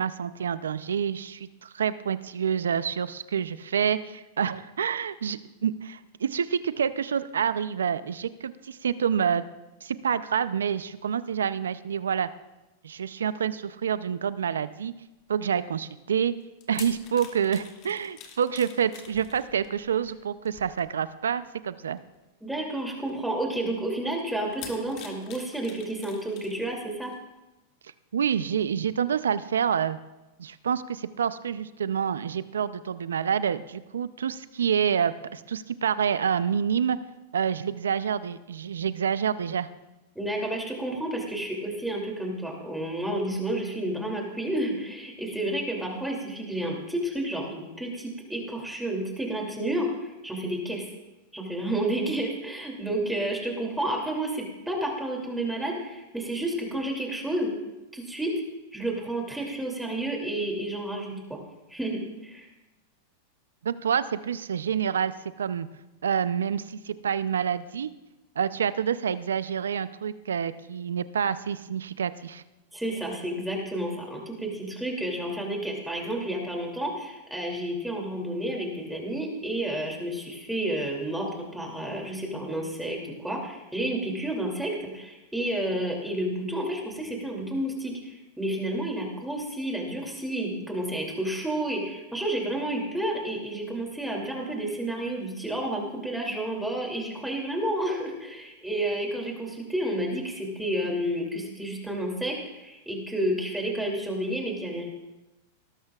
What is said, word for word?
ma santé en danger. Je suis très pointilleuse euh, sur ce que je fais. Euh, je, il suffit que quelque chose arrive. J'ai que petits symptômes. Euh, c'est pas grave, mais je commence déjà à m'imaginer, voilà, je suis en train de souffrir d'une grande maladie. Il faut que j'aille consulter. Il faut que, il faut que je, fais, je fasse quelque chose pour que ça ne s'aggrave pas. C'est comme ça. D'accord, je comprends. Ok, donc au final, tu as un peu tendance à grossir les petits symptômes que tu as, c'est ça? Oui, j'ai j'ai tendance à le faire. euh, Je pense que c'est parce que justement j'ai peur de tomber malade. Du coup, tout ce qui est, euh, tout ce qui paraît euh, minime, euh, je l'exagère, dé- j- j'exagère déjà. D'accord, bah, je te comprends parce que je suis aussi un peu comme toi. On- Moi, on dit souvent que je suis une drama queen. Et c'est vrai que parfois, il suffit que j'ai un petit truc, genre une petite écorchure, une petite égratignure, j'en fais des caisses. J'en fais vraiment des caisses. Donc, euh, je te comprends. Après, moi, c'est pas par peur de tomber malade, mais c'est juste que quand j'ai quelque chose, tout de suite, je le prends très très au sérieux et, et j'en rajoute quoi. Donc toi, c'est plus général. C'est comme, euh, même si c'est pas une maladie, euh, tu as tendance à exagérer un truc euh, qui n'est pas assez significatif. C'est ça, c'est exactement ça. Un tout petit truc, euh, je vais en faire des caisses. Par exemple, il y a pas longtemps, euh, j'ai été en randonnée avec des amis et euh, je me suis fait euh, mordre par, euh, je sais pas, un insecte ou quoi. J'ai eu une piqûre d'insecte et, euh, et le bouton, en fait, je pensais que c'était un bouton de moustique. Mais finalement, il a grossi, il a durci, il commençait à être chaud. Et franchement, j'ai vraiment eu peur et, et j'ai commencé à faire un peu des scénarios du style, oh, on va me couper la jambe, oh, et j'y croyais vraiment. Et, euh, et quand j'ai consulté, on m'a dit que c'était euh, que c'était juste un insecte et que qu'il fallait quand même surveiller, mais qu'il y avait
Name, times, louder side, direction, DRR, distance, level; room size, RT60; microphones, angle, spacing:
voice 1, 0.0-9.4 9.8-12.3 12.8-14.9 15.3-16.3 16.7-22.0 28.1-30.0 30.4-37.0 37.3-39.7 63.6-65.7 66.0-67.9 68.4-72.4, right 8 dB, 90° right, 14 dB, 0.6 m, -28 dB
sound 1, 16.4-21.2 22.0-22.2 23.1-23.2 24.5-26.7 27.0-27.2, left 7 dB, 50° left, 2.5 m, -46 dB
voice 2, 22.4-27.1 40.1-50.9 51.3-57.5 57.9-58.3 58.7-61.4 61.7-62.5 72.7-104.9, right 1 dB, 5° right, 0 dB, 2.8 m, -31 dB
19.0 x 13.0 x 2.4 m, 1.0 s
hypercardioid pair, 110°, 0 cm